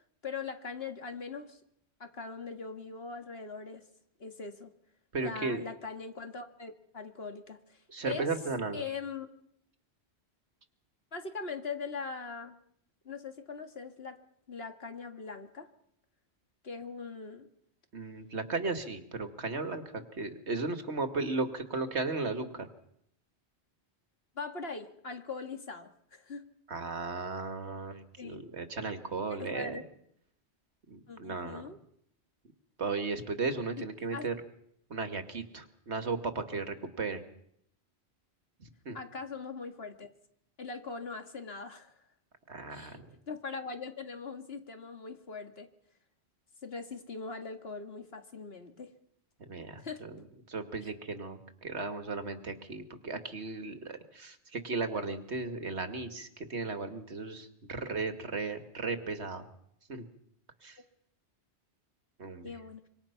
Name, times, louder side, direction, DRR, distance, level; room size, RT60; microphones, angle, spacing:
voice 1, 0.2-1.6 2.0-3.8 4.2-4.7 5.2-8.3 8.7-9.3 11.1-12.6 13.1-14.2 14.5-15.7 16.6-17.5 19.9-20.1 24.4-26.5 28.2-28.4 29.3-29.9 31.1-31.8 33.8-34.3 38.9-40.1 40.6-41.9 42.7-43.0 43.3-45.7 46.6-48.9 49.8-50.0 50.8-50.9 62.4-62.9, left 4 dB, 65° left, 6 dB, 2.2 m, -41 dB
voice 2, 5.1-5.6 7.9-8.8 17.9-22.7 26.7-29.8 30.9-31.6 32.8-34.4 34.9-37.2 38.6-39.0 42.5-43.0 49.5-50.1 50.5-59.5 59.9-60.1 60.6-60.8 62.2-62.5, right 3 dB, 80° right, 8 dB, 2.2 m, -35 dB
26.0 x 25.0 x 5.9 m, 0.74 s
omnidirectional pair, 1.1 m